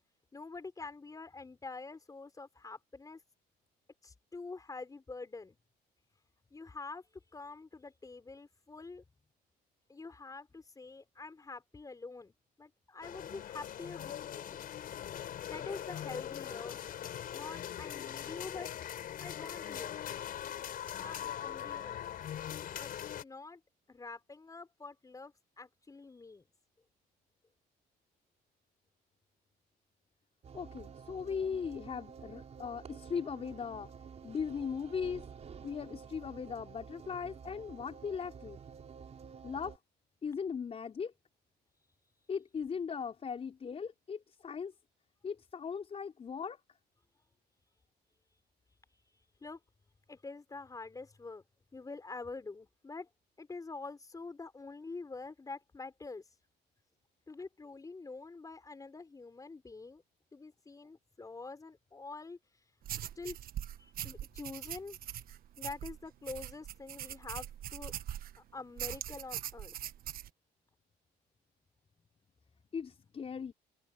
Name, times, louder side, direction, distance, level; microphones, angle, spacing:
voice 1, 0.3-3.2 4.0-5.6 6.5-9.0 9.9-14.6 15.2-16.8 17.3-18.7 19.2-19.9 20.9-22.1 22.8-22.9 23.2-23.6 23.9-26.4 48.3-48.4 48.7-49.6 50.1-51.4 51.7-53.1 53.4-56.4 57.3-60.0 60.3-63.4 63.8-65.0 65.6-67.9 68.5-69.7, left 3 dB, 20° left, 5.1 m, -46 dB
sound 1, 13.0-23.2, left 10 dB, 60° left, 5.0 m, -41 dB
mod organ improvisation, 30.4-39.8, right 6 dB, 40° right, 4.1 m, -50 dB
voice 2, 30.5-33.9 34.2-35.3 35.6-38.6 39.4-39.8 40.2-41.1 42.3-44.7 45.2-46.6 72.7-73.5, left 6 dB, 35° left, 5.0 m, -38 dB
sound 2, 62.8-68.4 68.8-70.3, right 11 dB, 60° right, 1.3 m, -42 dB
cardioid pair, 110°, 17 cm